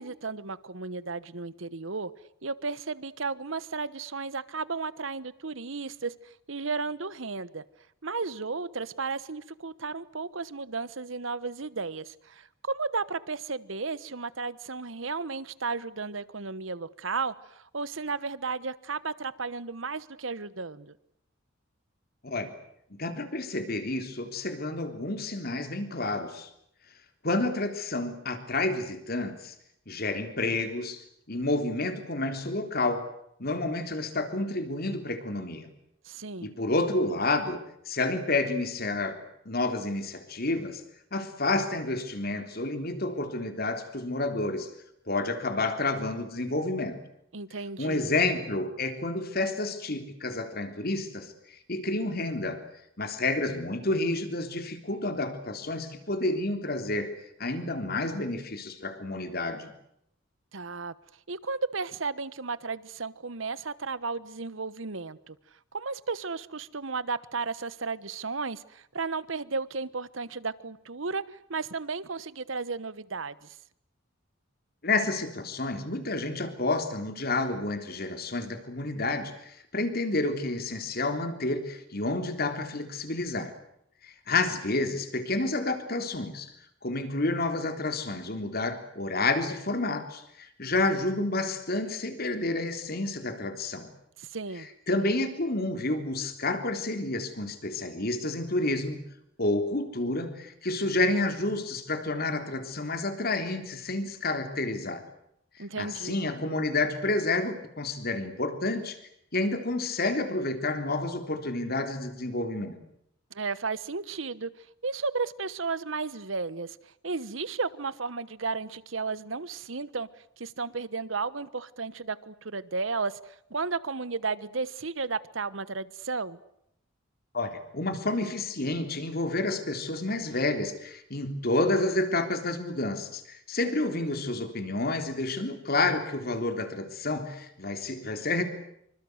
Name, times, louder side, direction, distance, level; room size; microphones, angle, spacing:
voice 1, 0.0-2.1 2.4-6.1 6.5-7.6 8.0-20.9 36.0-36.5 47.3-48.1 60.5-60.9 61.3-65.3 65.7-73.5 94.2-94.7 105.6-106.1 113.3-114.5 114.8-116.8 117.0-120.1 120.4-126.4, right 4 dB, 75° right, 1.2 m, -34 dB
voice 2, 23.0-26.5 27.2-29.5 29.9-31.0 31.3-33.1 33.4-35.7 36.4-37.6 37.9-40.8 41.1-44.7 45.1-47.0 47.8-52.6 53.0-57.1 57.4-59.7 74.8-83.5 84.0-86.5 86.8-93.9 94.6-99.0 99.4-105.0 105.6-109.0 109.3-112.8 127.3-138.4, left 2 dB, 50° left, 3.6 m, -30 dB
26.5 x 25.0 x 8.0 m
head